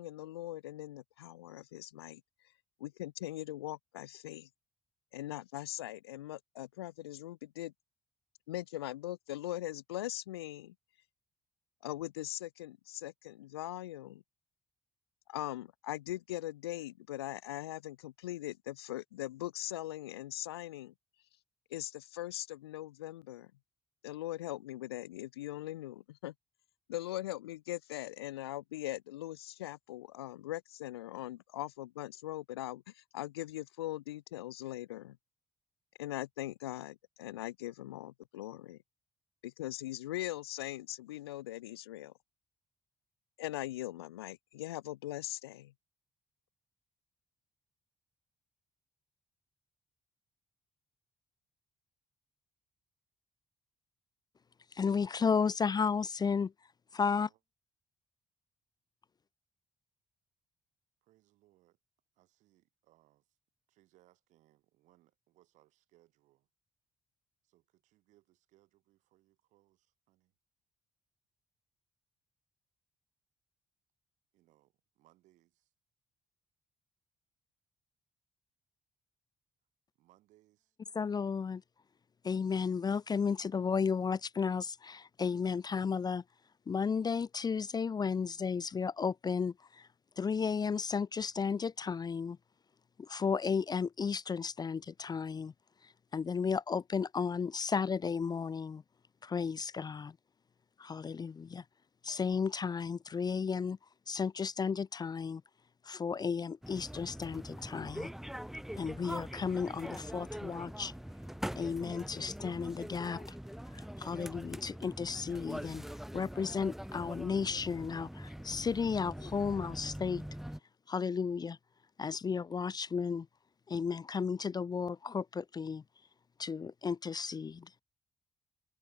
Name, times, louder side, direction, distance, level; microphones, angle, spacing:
voice 1, 0.0-2.2 2.8-4.5 5.1-7.7 8.5-10.8 11.8-14.2 15.3-20.9 21.7-23.5 24.0-26.3 26.9-35.2 36.0-38.8 39.4-42.1 43.4-45.7, left 15 dB, 85° left, 1.9 m, -41 dB
voice 2, 54.7-56.5 56.9-57.3 80.9-81.6 82.2-86.2 86.7-89.9 90.2-92.4 93.0-95.5 95.8-98.8 99.2-100.1 100.8-101.6 102.0-103.8 104.1-105.4 105.8-108.1 108.7-110.9 111.6-113.3 113.7-115.8 116.1-120.2 120.9-121.6 122.0-123.3 123.7-125.8 126.4-127.7, left 6 dB, 30° left, 0.5 m, -33 dB
voice 3, 61.0-61.8 62.2-63.4 63.7-66.5 67.4-70.3 74.3-75.7 80.0-80.8, right 16 dB, 70° right, 7.5 m, -69 dB
sound 1, 106.6-120.6, equal, ahead, 1.0 m, -43 dB
hypercardioid pair, 45°, 13 cm